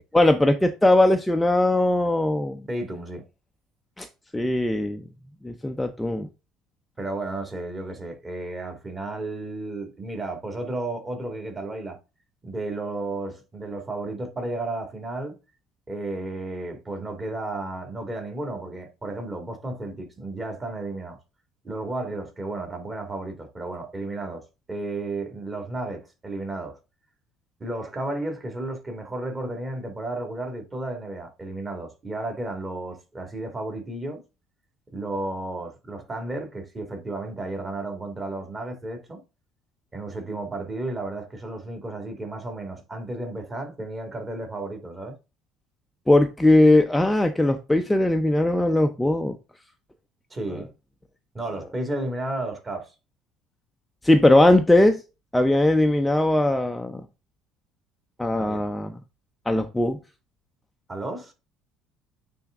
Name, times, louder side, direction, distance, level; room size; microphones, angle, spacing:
voice 1, 0.1-2.6 4.0-4.1 4.3-5.0 5.4-6.3 46.1-49.4 54.0-55.0 55.3-57.0 58.2-59.0 59.5-60.0, left 1 dB, 5° left, 0.6 m, -20 dB
voice 2, 2.7-3.2 7.0-12.0 12.4-15.4 15.9-21.2 21.6-24.4 24.7-26.8 27.6-34.2 34.9-39.2 39.9-45.2 50.3-50.7 51.3-52.9 58.3-58.6 60.9-61.3, right 2 dB, 20° right, 2.1 m, -33 dB
8.9 x 3.5 x 3.6 m
cardioid pair, 120°, 0 cm